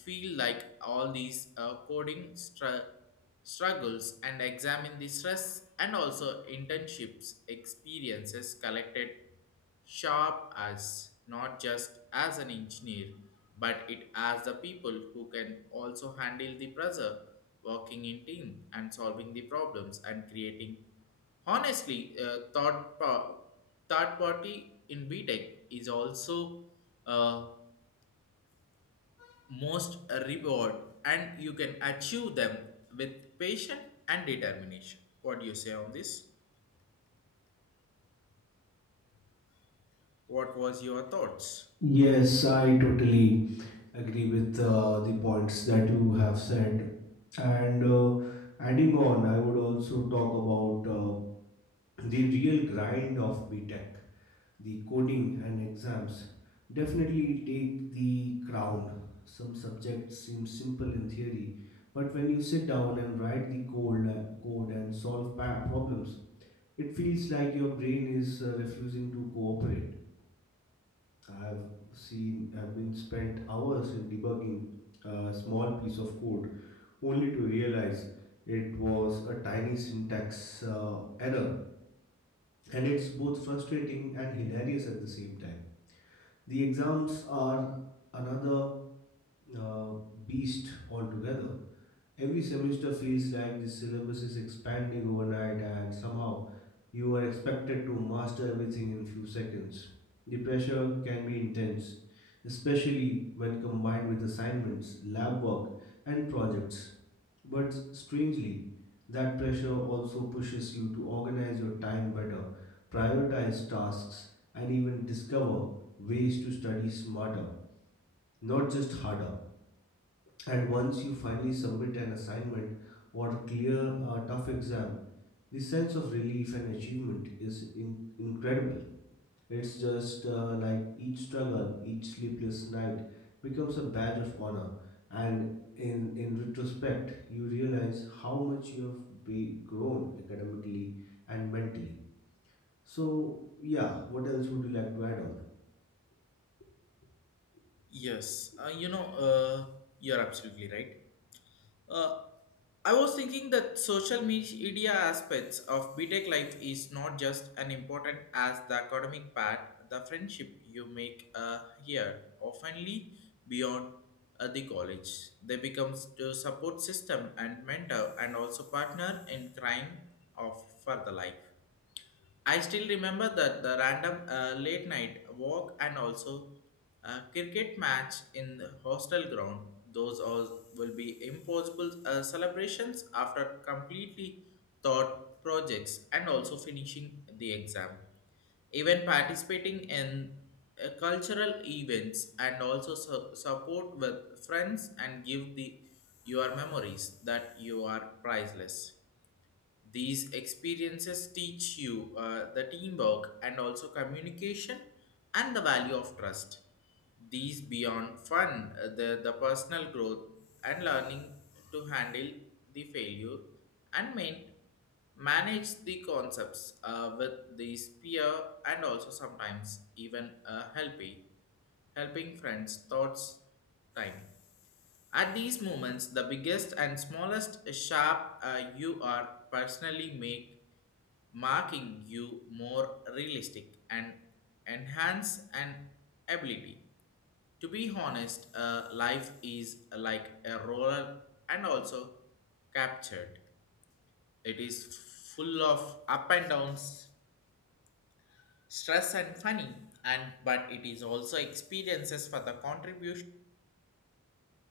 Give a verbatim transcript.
feel like all these uh, coding str- struggles and examine the stress and also internships experiences collected sharp as not just as an engineer but it as the people who can also handle the pressure working in team and solving the problems and creating honestly uh, third, pa- third party in btech is also uh, most reward and you can achieve them with patience and determination. What do you say on this? What was your thoughts? Yes, I totally agree with uh, the points that you have said. And uh, adding on, I would also talk about uh, the real grind of B Tech, the coding and exams. Definitely take the crown. Some subjects seem simple in theory, but when you sit down and write the code, uh, code and solve pa- problems, it feels like your brain is uh, refusing to cooperate. I've seen I've been spent hours in debugging a small piece of code only to realize it was a tiny syntax uh, error, and it's both frustrating and hilarious at the same time. The exams are another uh, beast altogether. Every semester feels like the syllabus is expanding overnight, and somehow you are expected to master everything in few seconds. The pressure can be intense, especially when combined with assignments, lab work, and projects. But strangely, that pressure also pushes you to organize your time better, prioritize tasks, and even discover ways to study smarter, not just harder. And once you finally submit an assignment or clear a tough exam, the sense of relief and achievement is in- incredible. It's just uh, like each struggle, each sleepless night becomes a badge of honor. And in, in retrospect, you realize how much you have be grown academically and mentally. So, yeah, what else would you like to add on? Yes, uh, you know, uh, you're absolutely right. Uh, I was thinking that social media aspects of B Tech life is not just as important as the academic part. The friendship you make uh, here oftenly beyond uh, the college. They becomes the support system and mentor and also partner in crime of for the life. I still remember that the random uh, late night walk and also a cricket match in the hostel ground. Those all will be impossible uh, celebrations after completely thought projects and also finishing the exam. Even participating in uh, cultural events and also su- support with friends and give the your memories that you are priceless. These experiences teach you uh, the teamwork and also communication and the value of trust. These beyond fun, uh, the, the personal growth and learning to handle the failure and main, manage the concepts uh, with the spear and also sometimes even uh, helping helping friends thoughts time. At these moments, the biggest and smallest sharp uh, you are personally make marking you more realistic and enhance an ability. To be honest, uh, life is like a roller and also captured. It is full of up and downs, stress and funny, and but it is also experiences for the contribution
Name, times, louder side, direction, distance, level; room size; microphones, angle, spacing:
voice 1, 0.1-2.9 3.5-9.2 9.9-13.2 13.6-17.2 17.6-20.8 21.5-23.4 23.9-26.6 27.1-27.6 29.2-35.0 35.2-36.2 40.3-41.7 147.9-149.7 150.0-150.9 151.9-152.3 152.8-163.1 163.5-163.9 164.4-170.0 170.4-171.4 172.0-172.1 172.5-176.5 177.0-184.4 184.8-188.0 188.7-190.3 190.8-195.8 196.3-198.9 199.8-204.9 205.3-206.5 207.2-210.3 210.6-211.3 211.7-212.4 212.7-213.4 213.9-214.5 215.2-221.2 222.0-223.4 224.0-224.3 225.1-230.5 231.3-233.6 233.9-234.2 234.7-235.9 236.3-236.8 237.6-241.2 241.5-242.1 242.7-243.3 244.4-247.1 248.7-253.2, left 7 dB, 60° left, 0.3 m, -35 dB
voice 2, 41.8-46.9 47.4-51.2 52.0-53.8 54.6-56.3 56.7-61.5 61.9-66.1 66.8-69.8 71.3-74.6 75.0-78.0 78.5-81.5 82.6-85.6 86.5-87.7 88.1-88.7 89.5-91.5 92.2-96.4 96.9-99.9 100.3-101.9 102.2-105.6 106.1-106.9 107.4-108.6 109.1-112.4 112.9-114.2 114.5-115.6 116.0-117.5 118.4-119.3 120.5-124.9 125.5-128.8 129.5-132.9 133.4-134.7 135.1-135.5 135.8-140.9 141.3-141.9 142.9-145.3 148.0-148.1, left 1 dB, 80° left, 1.0 m, -32 dB
8.1 x 6.2 x 2.2 m
head